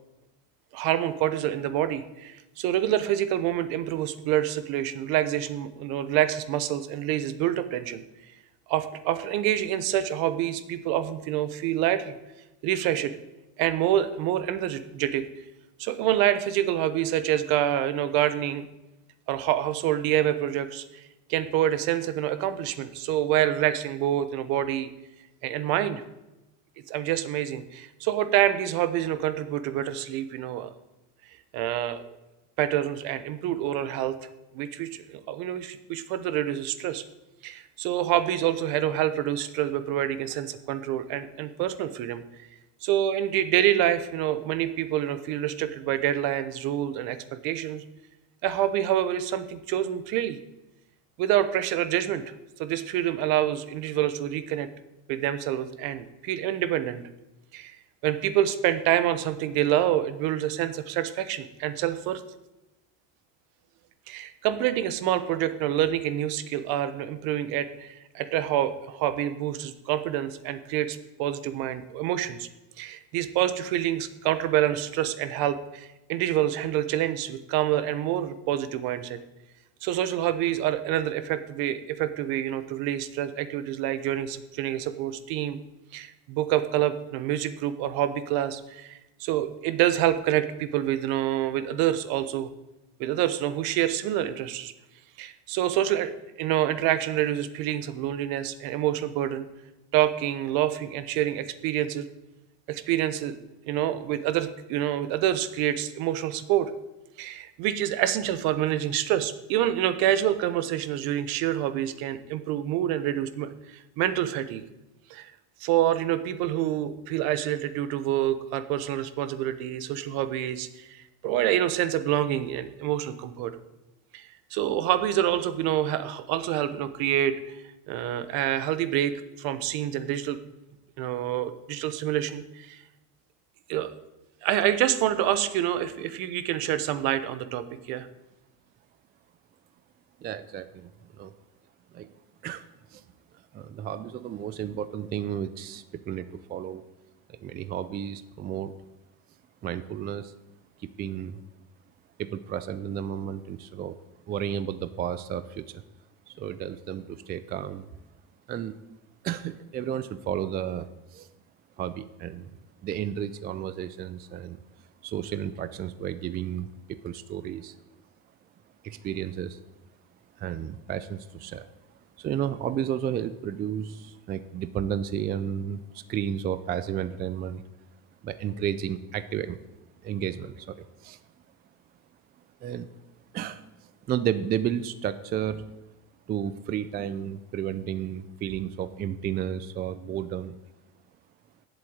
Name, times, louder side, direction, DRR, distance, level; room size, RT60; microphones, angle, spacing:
voice 1, 0.7-8.0 8.7-12.2 12.6-13.2 13.6-15.3 15.8-18.7 19.3-24.9 25.4-26.0 26.9-30.7 31.5-32.2 32.6-34.2 34.5-37.0 37.4-42.2 42.8-47.8 48.4-50.4 51.2-52.2 52.6-54.7 55.1-57.0 57.5-57.8 58.0-62.2 64.1-72.5 72.8-79.2 79.8-85.6 85.9-92.5 93.0-94.7 95.2-99.5 99.9-102.1 102.7-103.4 103.7-106.7 107.2-114.6 115.1-115.3 115.6-123.5 124.1-129.1 129.4-130.4 131.0-132.8 133.7-133.9 134.4-138.1, right 12 dB, 65° right, 13 dB, 1.0 m, -27 dB
voice 2, 140.2-140.9 141.2-141.3 141.9-142.1 142.4-143.0 143.5-146.8 147.3-148.7 149.6-150.3 150.8-151.4 152.2-154.0 154.3-155.8 156.3-157.9 158.5-158.7 159.2-161.3 161.8-162.5 162.8-164.6 165.0-167.8 168.8-169.6 170.4-171.7 172.2-177.6 178.2-179.6 180.0-181.2 182.6-182.9 183.3-185.7 186.3-190.6, right 9 dB, 25° right, 13 dB, 0.4 m, -32 dB
8.0 x 7.6 x 8.6 m, 0.98 s
supercardioid pair, 130°, 40 cm